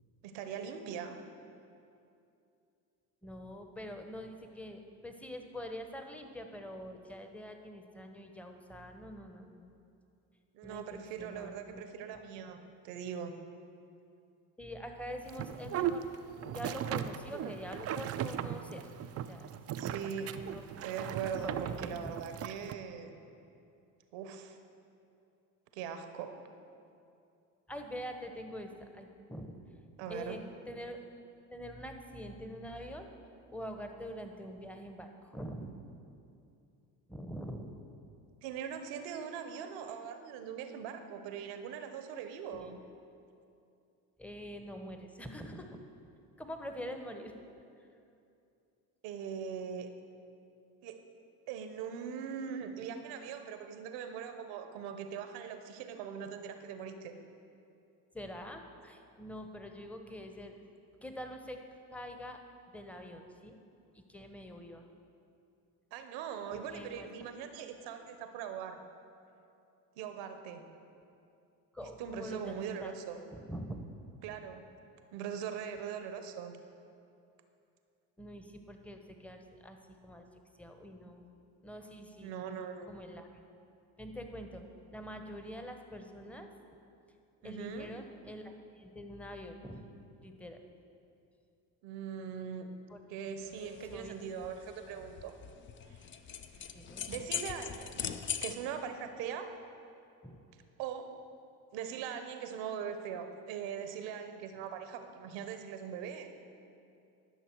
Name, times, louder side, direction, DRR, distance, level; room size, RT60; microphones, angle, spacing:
voice 1, 0.2-1.2 10.5-12.6 12.8-13.4 19.8-20.3 20.8-23.2 24.1-24.6 25.7-26.4 30.0-30.4 38.4-42.8 49.0-49.9 50.8-51.0 51.5-57.1 65.9-68.8 70.0-70.7 72.0-73.2 74.2-74.7 75.1-76.6 82.2-82.9 87.4-87.9 91.8-92.7 93.1-95.3 95.9-96.1 96.5-96.7 97.0-98.1 98.4-99.5 100.8-101.2 101.7-106.4, right 7 dB, 70° right, 8 dB, 0.9 m, -41 dB
voice 2, 3.2-9.6 10.6-11.9 12.1-12.2 14.6-16.1 16.5-18.8 19.1-19.4 20.3-20.7 21.2-22.2 27.7-29.6 30.1-31.0 31.5-33.1 33.5-35.8 37.1-37.8 42.5-42.8 44.2-45.8 46.4-47.6 58.1-60.6 61.0-61.6 61.9-62.4 62.7-63.6 63.9-64.8 66.5-67.1 71.7-73.0 73.3-73.9 78.2-79.8 80.0-80.2 80.6-81.2 81.6-82.3 82.9-83.4 84.0-84.6 84.9-86.5 87.4-89.9 90.2-90.6 92.9-93.0 93.9-94.2 96.7-97.2 100.2-100.4, equal, 5° left, 5 dB, 0.9 m, -45 dB
sound 1, 15.3-22.7, right 10 dB, 35° right, 0.4 m, -37 dB
sound 2, 93.4-98.6, left 7 dB, 25° left, 0.5 m, -41 dB
12.0 x 5.9 x 4.6 m, 2.6 s
hypercardioid pair, 65°, 45 cm